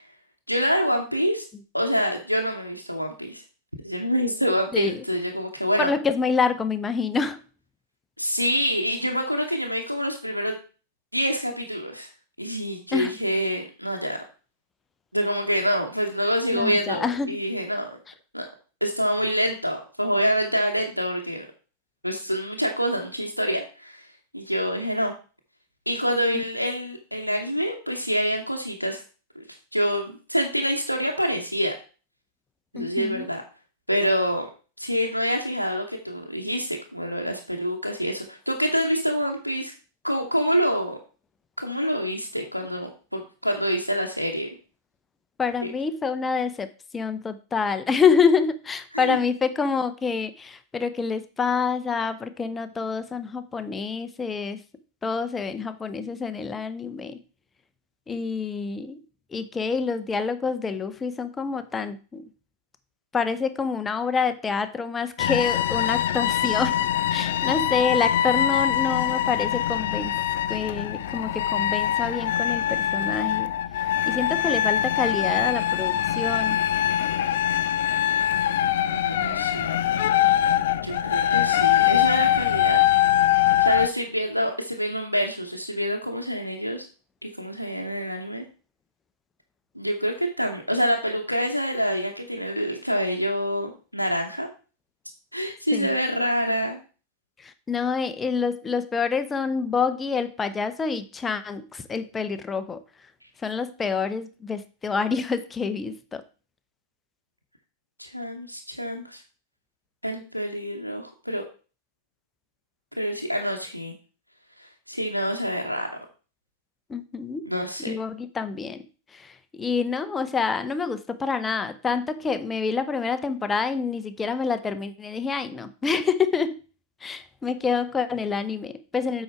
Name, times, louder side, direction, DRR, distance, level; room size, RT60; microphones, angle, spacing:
voice 1, 0.5-1.4 1.7-3.4 3.8-5.9 8.2-10.5 11.1-12.1 12.4-14.2 15.1-18.0 18.3-18.5 18.8-21.5 22.0-24.1 24.3-25.1 25.9-29.0 29.4-29.5 29.7-31.7 32.7-33.4 33.9-34.5 34.8-39.7 40.0-41.0 41.6-44.5 48.9-49.2 78.9-79.8 80.8-82.8 83.6-86.8 87.2-88.5 89.7-94.5 95.3-96.8 108.0-109.2 110.0-111.4 113.0-113.9 114.6-115.9 117.5-118.0, equal, 90° left, 1 dB, 0.8 m, -26 dB
voice 2, 4.7-5.0 5.8-7.4 12.9-13.2 16.5-17.4 26.3-26.4 32.7-33.3 45.4-54.6 55.0-57.2 58.1-59.0 59.3-62.3 63.1-66.8 67.1-70.2 70.5-73.5 74.0-76.6 95.7-95.9 97.4-102.8 103.4-106.2 116.9-117.5 117.8-118.8 119.1-126.6 127.0-129.2, left 5 dB, 15° left, 11 dB, 0.7 m, -27 dB
sound 1, 65.2-83.9, left 12 dB, 60° left, 0.4 m, -23 dB
7.9 x 4.9 x 4.5 m, 0.36 s
figure-of-eight pair, 90°, 0 cm